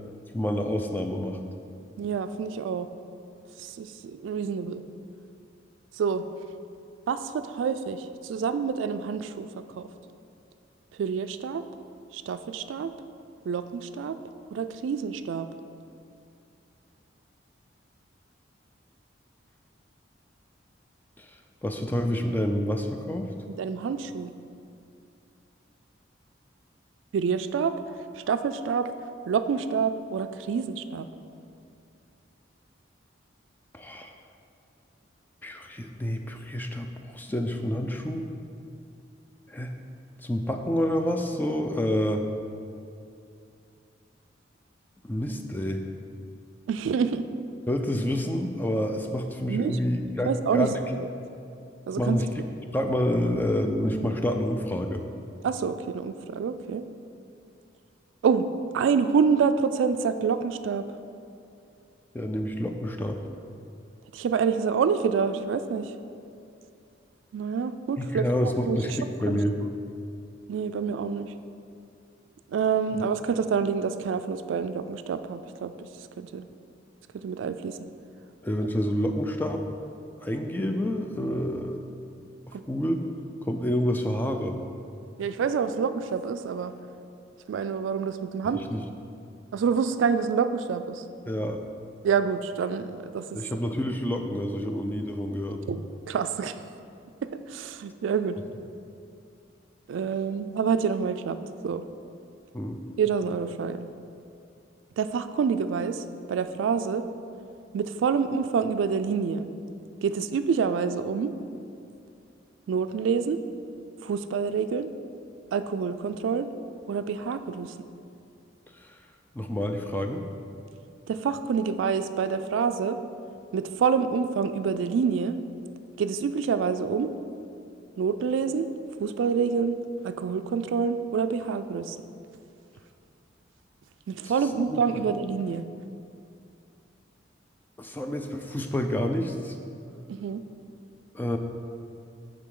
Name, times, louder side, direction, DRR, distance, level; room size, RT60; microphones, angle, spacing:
voice 1, 0.3-1.4 21.2-21.3 21.6-23.3 33.7-34.1 35.4-38.3 39.5-39.7 40.2-42.3 45.0-45.8 47.7-50.8 52.0-52.3 52.7-55.0 62.1-63.2 68.0-69.6 78.4-79.6 80.2-81.8 82.7-83.0 83.4-84.6 88.5-88.8 91.3-91.6 93.3-95.6 102.5-102.8 118.8-118.9 119.4-120.2 134.7-134.8 137.8-139.6 141.1-141.4, equal, 10° left, 4 dB, 0.3 m, -28 dB
voice 2, 2.0-2.9 3.6-4.8 6.0-6.3 7.1-9.5 9.8-9.9 11.0-11.6 12.1-12.9 13.5-14.2 14.5-15.5 23.6-24.3 27.1-27.7 28.2-28.9 29.3-31.1 46.7-47.3 49.5-49.8 50.3-50.7 51.0-51.1 51.9-52.2 55.4-56.8 58.2-58.5 58.7-60.9 64.1-65.9 67.3-68.8 69.3-69.4 70.5-71.3 72.5-75.7 76.2-76.5 77.1-77.8 82.5-82.6 85.2-86.7 87.5-88.6 89.5-91.0 92.0-93.4 95.7-96.6 97.5-98.4 99.9-101.4 101.6-101.8 103.0-103.9 105.0-107.0 107.7-109.5 110.0-111.3 112.7-113.4 114.0-114.9 115.5-116.5 116.9-117.7 121.1-123.0 123.5-125.4 126.0-127.1 128.0-128.7 129.0-129.8 130.0-132.0 134.1-135.6 140.1-140.4, right 6 dB, 90° right, 11 dB, 0.3 m, -27 dB
9.2 x 3.8 x 3.7 m, 2.6 s
head